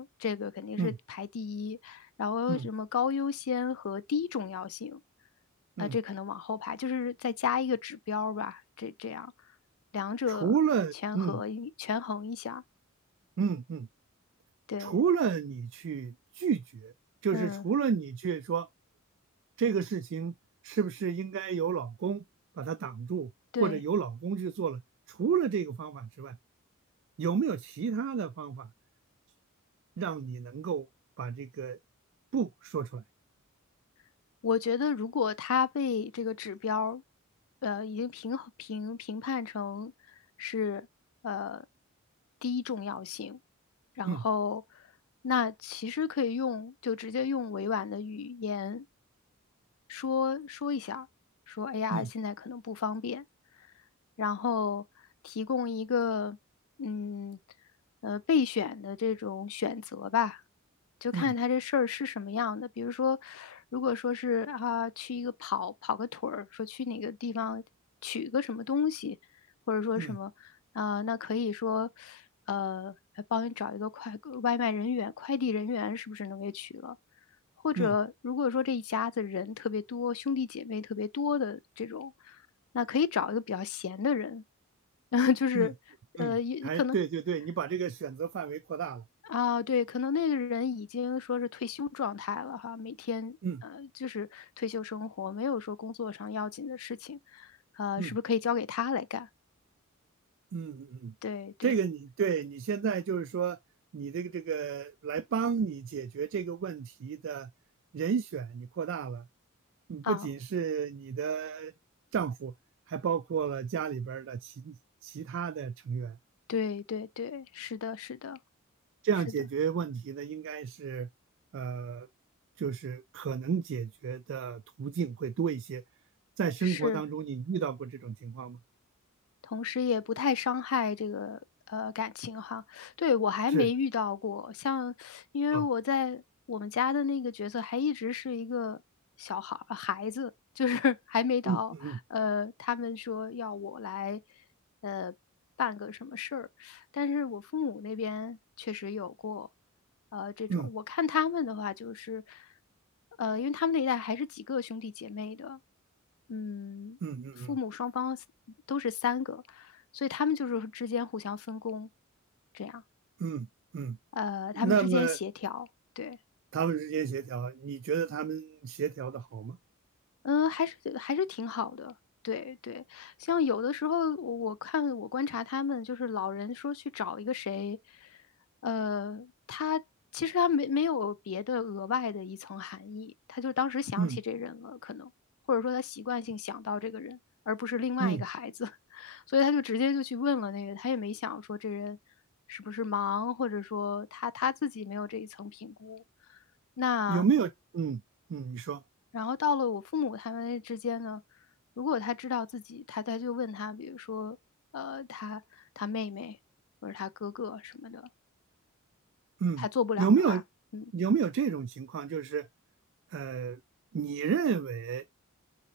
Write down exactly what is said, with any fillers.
这个肯定是嗯。排第一，然后嗯。什么高优先和低重要性，呃，这嗯。可能往后排，就是再加一个指标儿吧，这这样，两者除了嗯。权和一权衡一下。嗯嗯。对。除了你去拒绝，就是嗯。除了你去说，这个事情是不是应该由老公把它挡住，或者对。由老公去做了，除了这个方法之外，有没有其他的方法让你能够把这个“不”说出来？我觉得如果他被这个指标儿，呃，已经评衡评评判成是，呃，低重要性，然嗯。后那其实可以用就直接用委婉的语言说说一下儿，说：“哎呀，嗯。现在可能不方便。”然后提供一个，嗯，呃，备选的这种选择吧，就看嗯。他这事儿是什么样的。比如说，如果说是，啊，去一个跑跑个腿儿，说去哪个地方取个什么东西，或者说什嗯。么，啊，那可以说，呃，帮你找一个快外卖人员快递人员是不是能给取了。或嗯。者如果说这一家子人特别多，兄弟姐妹特别多的这种，那可以找一个比较闲的人，就嗯，是，呃，嗯，哎，也可能对对对，你把这个选择范围扩大了。啊，对，可能那个人已经说是退休状态了哈，每天，嗯。呃，就是退休生活，没有说工作上要紧的事情，呃，是不嗯。是可以交给他来干？嗯嗯嗯，对对。这个你对，你现在就是说，你这个这个来帮你解决这个问题的人选你扩大了。嗯，不啊。仅是你的丈夫，还包括了家里边儿的其其他的成员。对对对，是的是的，这样是的。解决问题呢，应该是，呃，就是可能解决的途径会多一些。在生活是。当中你遇到过这种情况吗？同时也不太伤害这个，呃，感情哈。对，我还没是。遇到过，像因为哦。我在我们家的那个角色还一直是一个小孩儿孩子，就是还没到，嗯嗯嗯。呃，他们说要我来，呃，办个什么事儿。但是我父母那边确实有过，呃，这种嗯。我看他们的话就是，呃，因为他们那一代还是几个兄弟姐妹的，嗯，嗯嗯嗯。父母双方三都是三个，所以他们就是之间互相分工，这样。嗯嗯，呃，他们那么之间协调，对。他们之间协调，你觉得他们协调得好吗？嗯，还是还是挺好的，对对。像有的时候我我看我观察他们就是老人说去找一个谁，呃，他其实他没没有别的额外的一层含义，他就当时想起嗯。这人了可能，或者说他习惯性想到这个人，而不是另外一个嗯。孩子。所以他就直接就去问了那个，他也没想说这人是不是忙，或者说他他自己没有这一层评估。那有没有嗯嗯，你说。然后到了我父母他们之间呢，如果他知道自己他他就问他，比如说，呃，他他妹妹或者他哥哥什么的。他嗯，做不有没有了的话，嗯。有没有这种情况，就是，呃，你认为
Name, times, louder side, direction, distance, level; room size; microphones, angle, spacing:
voice 1, 0.0-5.0 5.8-9.3 9.9-10.5 11.0-12.6 14.7-14.9 17.3-17.7 23.5-23.8 34.4-37.0 37.6-39.9 40.4-40.8 41.2-41.7 42.4-43.4 44.0-44.6 45.2-48.8 49.9-51.1 51.5-53.2 54.2-54.8 55.2-56.4 56.8-57.4 58.0-60.4 61.0-67.6 68.0-69.2 69.7-70.3 70.7-72.2 72.5-77.0 77.6-82.4 82.7-84.4 85.1-85.7 86.2-87.0 89.2-93.4 93.6-97.5 97.8-99.3 101.2-101.7 110.0-110.3 116.5-118.4 126.6-127.0 129.4-131.4 131.7-136.2 136.5-138.8 139.2-140.3 140.6-141.7 142.1-144.2 144.8-145.1 145.6-149.5 150.1-152.5 153.2-155.6 156.3-157.0 157.5-158.2 158.7-161.9 162.5-162.8 164.1-165.7 166.0-166.2 170.2-171.9 172.2-178.1 178.6-179.8 180.1-185.1 185.5-187.2 187.5-192.0 192.5-196.0 196.8-197.3 199.1-201.2 201.8-204.4 204.7-205.4 205.8-206.4 206.8-208.1 209.6-210.4 210.7-210.8, left 6 dB, 80° left, 0.4 m, -32 dB
voice 2, 10.3-11.4 13.4-13.9 14.8-16.9 17.2-18.7 19.6-20.3 20.6-22.2 22.6-23.3 23.6-24.8 25.1-26.4 27.2-28.7 30.0-30.9 31.2-31.8 32.3-33.0 44.0-44.2 51.9-52.1 61.1-61.3 70.0-70.2 77.8-77.9 85.5-85.7 86.2-86.3 86.6-89.0 93.4-93.6 98.0-98.1 100.5-101.1 101.6-103.6 103.9-107.5 107.9-109.2 109.9-111.7 112.1-112.5 112.9-114.7 115.0-116.2 119.0-121.1 121.5-122.1 122.6-125.8 126.4-128.6 133.5-133.7 135.5-135.6 141.5-142.0 150.5-150.7 157.0-157.6 163.2-163.5 163.7-164.0 164.5-165.2 166.5-169.6 184.0-184.2 188.0-188.2 197.1-198.0 198.3-198.8 209.4-209.7 210.0-210.4 210.9-212.5 213.1-213.6 213.9-215.0, right 6 dB, 60° right, 0.3 m, -31 dB
4.2 x 4.1 x 2.5 m
head